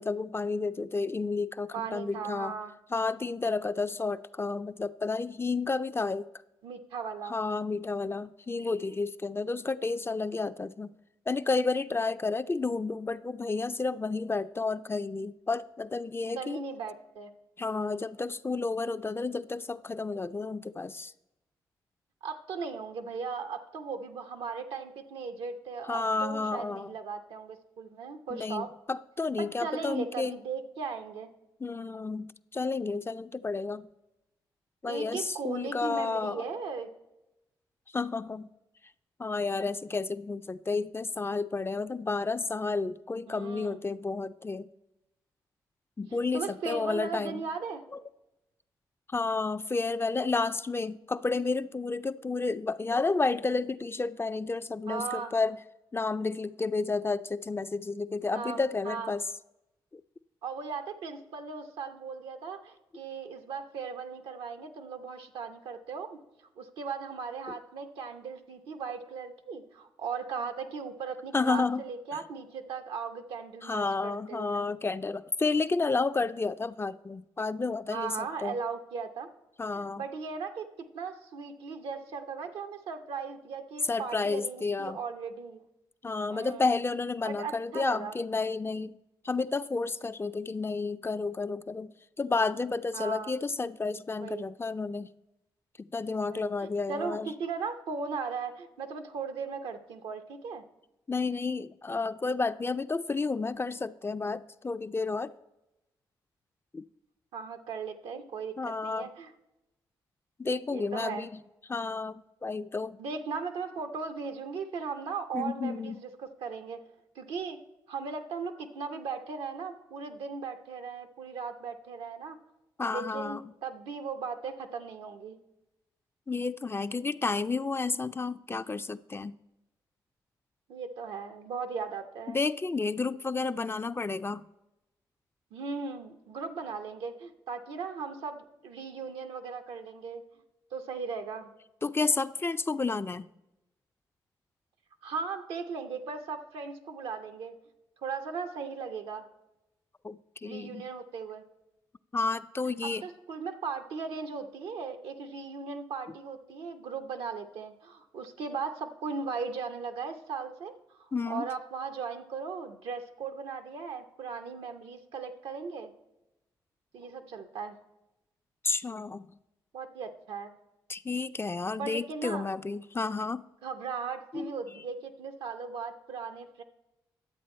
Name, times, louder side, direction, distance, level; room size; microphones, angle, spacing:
voice 1, 0.0-2.5 2.9-6.3 7.3-10.9 11.3-16.6 17.6-21.1 25.8-26.9 28.3-30.4 31.6-33.9 34.8-36.4 37.9-38.5 39.2-44.7 46.0-47.4 47.9-48.0 49.1-55.6 55.9-59.2 71.3-71.9 73.6-78.5 79.6-80.0 83.9-85.0 86.0-89.0 89.2-91.9 92.2-95.1 95.8-97.3 101.1-105.3 106.7-106.8 108.6-109.1 110.4-111.4 111.7-113.0 115.3-116.0 122.8-123.4 126.3-129.4 132.3-134.4 141.8-143.3 150.0-150.8 152.1-153.1 161.1-161.5 168.6-169.3 170.9-173.4 174.3-174.5, left 3 dB, 25° left, 0.4 m, -31 dB
voice 2, 1.7-2.7 6.6-7.3 16.4-17.3 22.2-28.7 29.4-31.3 34.9-36.9 43.3-43.8 46.3-47.8 54.9-55.3 58.3-59.1 60.4-66.2 66.6-74.6 77.9-79.3 79.8-85.6 86.3-86.7 87.2-88.1 92.9-93.4 94.2-94.5 96.2-96.5 96.9-100.6 107.3-109.3 110.7-111.3 113.0-116.8 117.1-117.6 117.9-122.4 122.9-125.4 130.7-132.4 135.5-140.2 140.7-141.5 145.0-147.5 148.0-149.3 150.4-151.4 152.8-160.7 161.0-165.9 166.9-167.8 169.7-170.6 171.8-172.5 173.6-176.6, right 5 dB, 80° right, 0.8 m, -37 dB
11.0 x 7.9 x 4.3 m
supercardioid pair, 45°, 9 cm